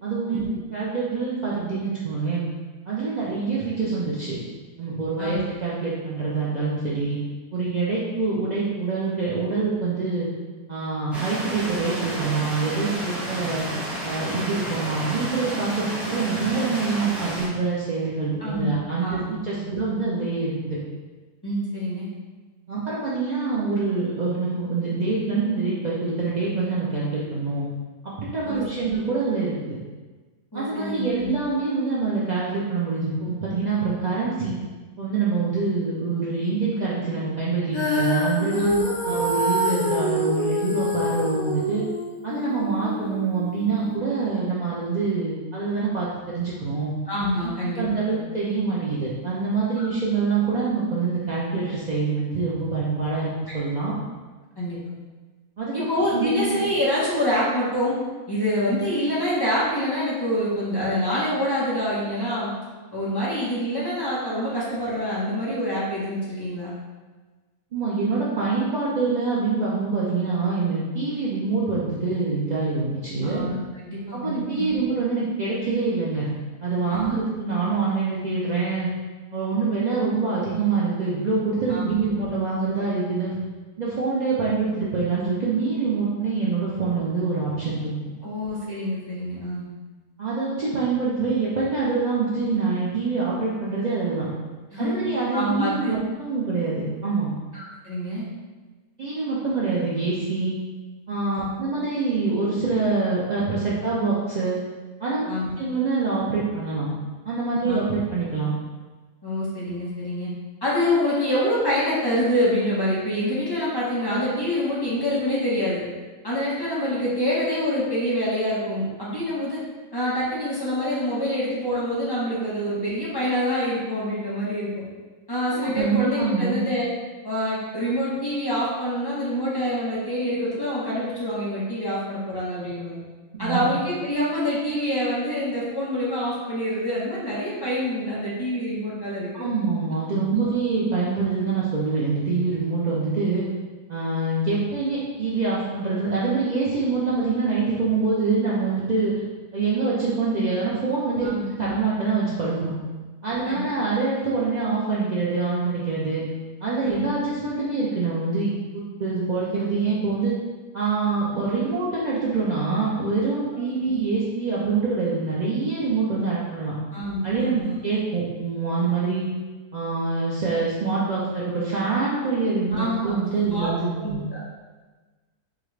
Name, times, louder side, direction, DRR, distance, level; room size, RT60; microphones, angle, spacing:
voice 1, 0.0-2.5 2.9-4.4 4.8-7.2 7.5-10.3 10.7-13.7 14.0-20.8 22.7-27.7 28.0-29.7 30.5-34.5 35.0-38.6 39.0-41.8 42.2-46.9 47.4-53.9 55.6-56.6 67.7-73.4 74.1-76.3 76.6-78.9 79.3-83.4 83.8-87.9 90.2-94.3 94.8-97.3 99.0-100.6 101.1-104.6 105.0-105.2 105.6-106.9 107.2-108.5 125.5-126.6 133.4-133.7 139.4-143.5 143.9-149.1 149.5-152.7 153.2-156.3 156.6-160.3 160.7-166.7 167.2-169.3 169.7-174.2, right 4 dB, 80° right, -7 dB, 0.3 m, -25 dB
sound 1, 11.1-17.5, equal, ahead, 0.5 m, -31 dB
voice 2, 18.4-18.7 19.0-19.3 19.6-19.8 21.4-22.1 28.4-28.9 30.5-31.4 38.5-38.9 47.1-48.2 49.8-49.9 54.6-54.8 55.7-58.0 58.3-62.5 62.9-66.7 73.2-74.8 76.9-77.1 81.7-82.0 88.2-89.7 94.7-95.0 95.3-95.9 97.5-98.3 101.3-101.5 105.3-105.5 107.6-107.8 109.2-110.3 110.6-115.8 116.2-119.6 119.9-124.8 125.3-126.9 127.2-133.0 133.4-139.5 140.3-140.5 151.2-151.7 153.5-153.7 156.8-157.2 163.9-164.0 166.9-167.7 172.7-173.1 173.5-174.4, equal, 20° left, -9 dB, 0.8 m, -26 dB
Female singing, 37.7-44.0, left 1 dB, 70° left, 1.6 m, -26 dB
4.9 x 2.4 x 3.2 m, 1.3 s
omnidirectional pair, 1.6 m